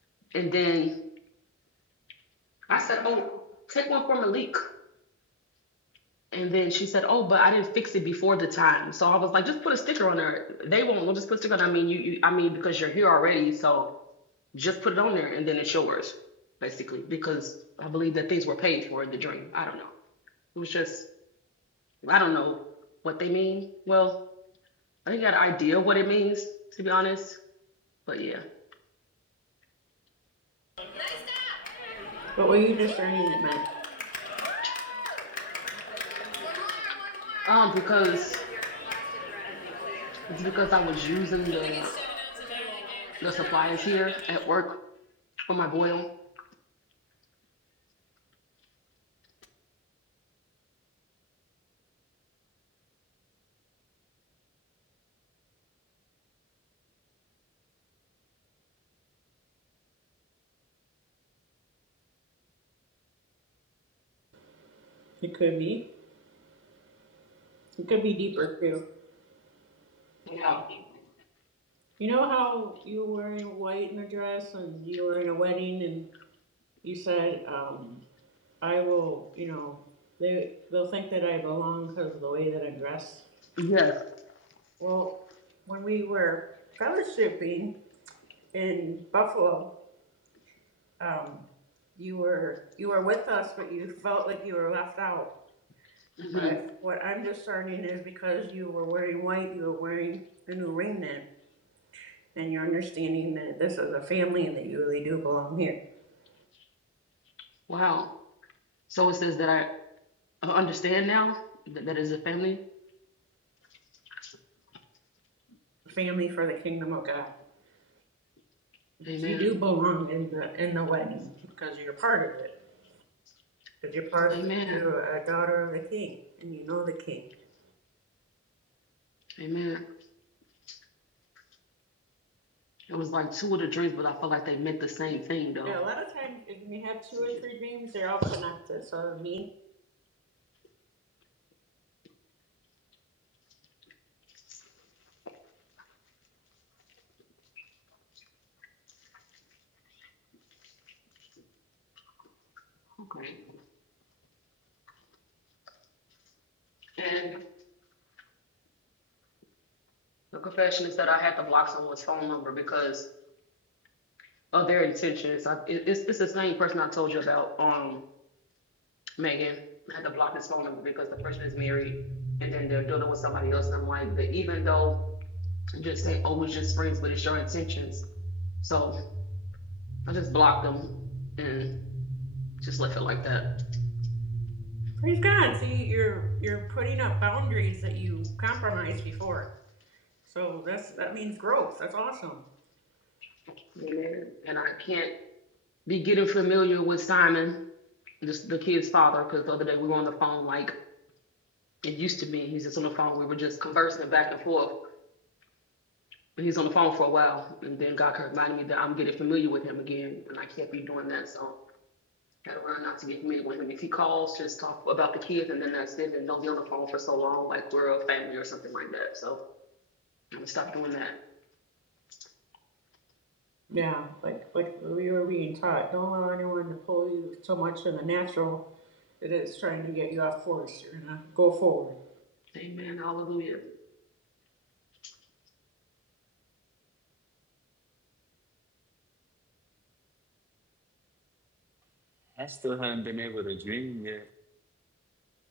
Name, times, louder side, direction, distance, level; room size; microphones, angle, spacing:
voice 1, 0.3-1.0 2.7-3.4 3.7-4.7 6.3-13.9 14.5-16.1 16.6-17.5 17.8-19.9 20.6-21.0 22.0-22.6 23.0-24.1 25.1-26.5 26.8-27.4 28.1-28.4 34.6-34.8 37.5-38.4 40.3-42.0 43.2-44.8 45.4-46.1 70.3-70.8 74.9-75.0 83.6-84.0 96.2-96.6 107.7-108.1 108.9-109.7 110.4-111.4 111.7-112.6 114.2-114.3 119.0-119.5 124.3-124.8 129.4-129.8 130.7-130.8 132.9-135.8 153.0-153.4 157.0-157.4 160.3-163.0 164.5-168.0 169.2-169.6 169.9-171.9 172.4-175.0 175.7-178.0 178.6-179.0 180.1-180.9 181.4-181.7 182.6-183.4 190.9-191.3 193.8-195.1 195.9-197.6 198.2-200.7 201.8-204.7 206.4-211.5 212.4-219.4 220.3-221.1 232.5-233.7, left 3 dB, 70° left, 0.9 m, -27 dB
Cheering, 30.8-44.4, left 2 dB, 45° left, 1.3 m, -35 dB
voice 2, 32.4-33.6 64.3-64.4 64.9-65.8 67.8-68.8 72.0-76.1 76.8-78.0 78.6-79.8 80.2-80.4 80.7-83.2 84.8-85.1 85.7-86.4 86.8-87.7 88.5-89.7 91.0-91.4 92.0-95.3 96.3-100.2 100.5-101.2 101.9-105.7 115.9-117.3 119.2-121.3 121.6-122.5 123.8-126.1 126.4-127.2 135.7-139.4 185.0-189.5 190.4-192.4 223.7-228.6 229.2-231.9, right 3 dB, 70° right, 0.8 m, -29 dB
sound 1, 171.1-189.4, right 1 dB, 25° left, 2.9 m, -33 dB
voice 3, 242.4-244.2, right 1 dB, 10° right, 0.5 m, -34 dB
8.6 x 6.0 x 6.7 m
head